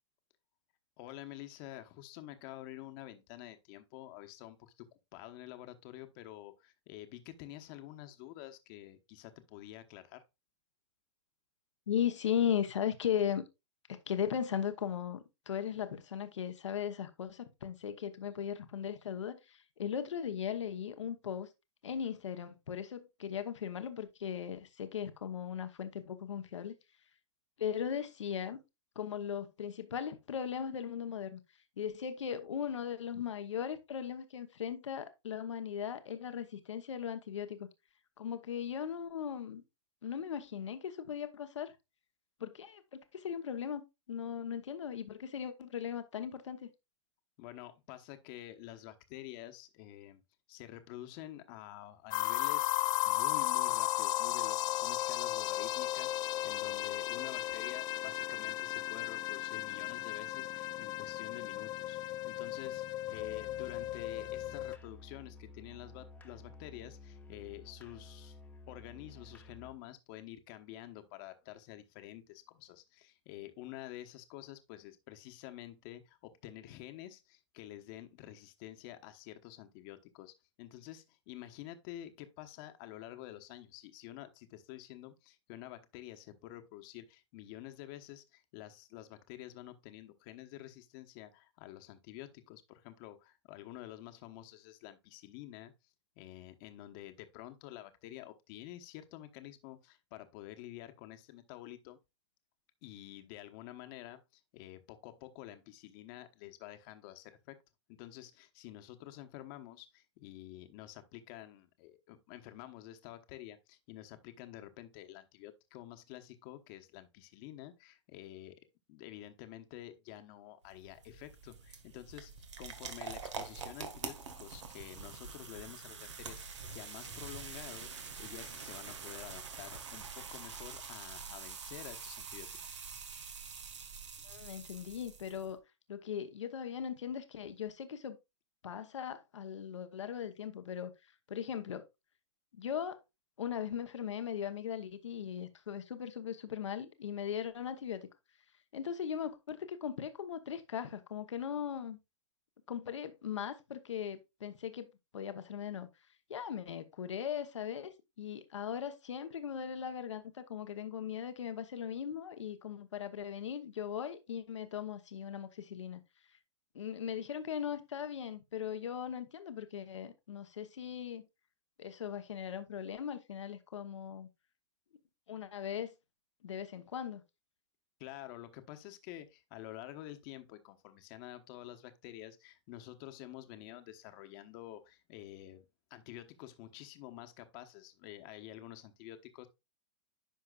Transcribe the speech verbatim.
Hola Melissa, justo me acaba de abrir una ventana de tiempo. Había estado un poquito ocupado en el laboratorio, pero eh, vi que tenías algunas dudas que quizá te podía aclarar. Y sí, sabes que quedé pensando como tú eres la persona que sabe de esas cosas, pensé que tú me podías responder esta duda. El otro día leí un post en Instagram, por eso quería confirmarlo porque sé que es como una fuente poco confiable, pero decía como los principales problemas del mundo moderno y decía que uno de los mayores problemas que enfrenta la humanidad es la resistencia de los antibióticos. Como que yo no, no me imaginé que eso podía pasar. ¿Por qué? ¿Por qué sería un problema? No, no entiendo. ¿Y por qué sería un problema tan importante? Bueno, pasa que las bacterias eh, se reproducen a, a niveles muy, muy rápidos, muy veloces. Son escalas logarítmicas en donde una bacteria básicamente se puede reproducir millones de veces en cuestión de minutos. Entonces, eh, durante estas reproducciones que tienen las, ba- las bacterias, eh, sus organismos, sus genomas pueden ir cambiando para adaptarse a diferentes cosas. Eh, una de esas cosas, pues, es precisamente obtener genes que les den resistencia a ciertos antibióticos. Entonces, imagínate qué pasa a lo largo de los años. Si, si, una, si te estoy diciendo que una bacteria se puede reproducir millones de veces, las, las bacterias van obteniendo genes de resistencia a los antibióticos. Por ejemplo, alguno de los más famosos es la ampicilina, eh, en donde de pronto la bacteria obtiene cierto mecanismo para poder lidiar con este metabolito y de alguna manera, eh, poco a poco la ampicilina les va dejando de hacer efecto. Entonces, si nosotros enfermamos y nos aplican, eh, enfermamos de esta bacteria y nos aplican de repente el antibiótico más clásico, que es la ampicilina, eh, evidentemente ya no haría efecto. Entonces, conforme la exposición a antibióticos que nosotros le demos a las bacterias sea más prolongado, ellas se van a poder adaptar un poco mejor a, a vencer a estos antibióticos. Mm, entendí, pero lo que yo todavía no entiendo es que yo sé que eso pasa a lo largo del tiempo, pero, por ejemplo, yo una vez me enfermé, me dio amigdalitis y estuve súper, súper, súper mal y me dieron antibióticos. Entonces yo me acuerdo que compré como tres cajas, como que no, compré más porque pensé que podía pasarme de nuevo. Ya me curé esa vez y ahora siempre que me duele la garganta como que tengo miedo de que me pase lo mismo y como para prevenir yo voy y me tomo así una amoxicilina. M- Me dijeron que no está bien, pero yo no entiendo porque no sé si eso va a generar un problema. Al final es como una vez de vez en cuando. Claro, lo que pasa es que a lo largo del tiempo y conforme se han adaptado las bacterias, nosotros hemos venido desarrollando eh, antibióticos muchísimo más capaces. Eh, hay algunos antibióticos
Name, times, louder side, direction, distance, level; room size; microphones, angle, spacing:
voice 1, 1.0-10.2 47.4-50.2 50.5-68.4 68.7-95.7 96.2-102.0 102.8-107.6 107.9-118.6 118.9-132.8 178.0-185.6 185.9-189.5, left 14 dB, 50° left, 1.1 m, -49 dB
voice 2, 11.9-13.4 13.9-21.5 21.8-26.8 27.6-28.6 29.0-31.4 31.8-37.7 38.2-39.6 40.0-41.7 42.4-43.8 44.1-46.7 134.2-135.6 135.9-138.2 138.6-140.9 141.3-141.8 142.6-143.0 143.4-148.1 148.7-152.0 152.7-154.9 155.1-155.9 156.3-166.0 166.7-171.2 171.8-174.3 175.3-175.9 176.4-177.2, left 8 dB, 80° left, 0.9 m, -38 dB
sound 1, 52.1-64.8, left 16 dB, 30° left, 0.4 m, -35 dB
Musical instrument, 63.1-69.8, left 4 dB, 10° left, 0.9 m, -53 dB
sound 2, 120.6-135.5, right 5 dB, 80° right, 1.5 m, -45 dB
10.5 x 5.6 x 2.3 m
hypercardioid pair, 110°, 15 cm